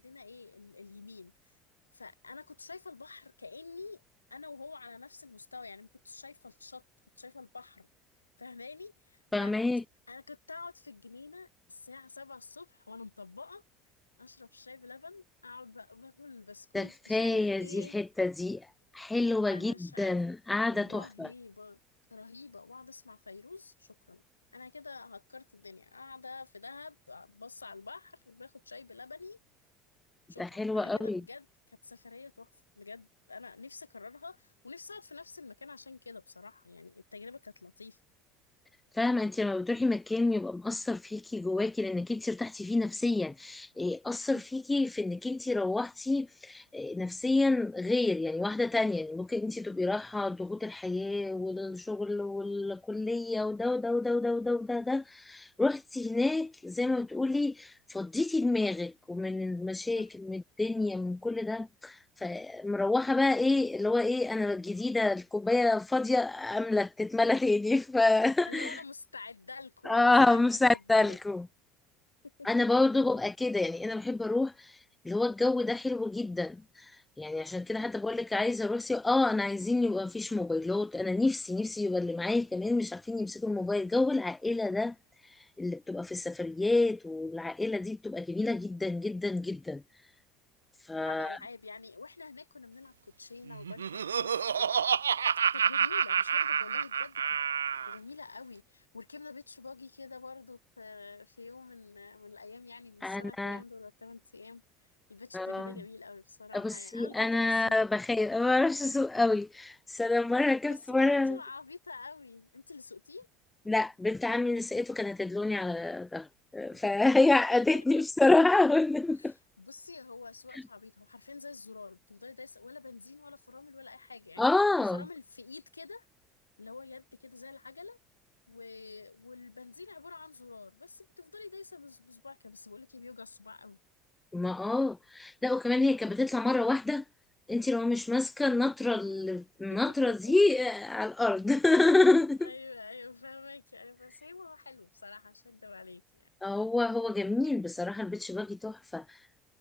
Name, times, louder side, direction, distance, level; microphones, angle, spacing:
voice 1, 0.0-1.5 1.9-4.0 4.3-6.8 7.2-7.9 8.4-9.5 10.1-13.6 14.2-17.9 19.5-20.2 20.7-21.8 22.1-24.2 24.5-29.4 30.3-32.5 32.8-38.0 44.3-44.4 59.9-60.0 68.5-70.5 70.7-71.2 72.2-72.5 90.9-95.1 95.5-97.4 97.9-104.6 105.1-107.8 110.6-113.3 117.5-117.8 119.2-124.5 124.8-126.1 126.6-128.0 128.5-133.8 139.7-139.8 140.0-140.2 142.4-146.2, left 4 dB, 85° left, 6.1 m, -48 dB
voice 2, 9.3-9.8 16.7-18.7 18.9-21.3 30.4-31.2 38.9-68.8 69.9-71.5 72.4-74.8 75.0-76.9 77.2-84.9 85.6-89.8 90.9-91.4 103.0-103.6 105.3-105.7 106.5-111.4 113.7-116.3 116.5-119.3 120.5-120.6 124.4-125.1 134.3-137.0 137.5-142.5 146.4-149.2, left 2 dB, 10° left, 0.6 m, -28 dB
Laughter, 93.5-98.0, right 7 dB, 80° right, 0.3 m, -29 dB
figure-of-eight pair, 70°, 0 cm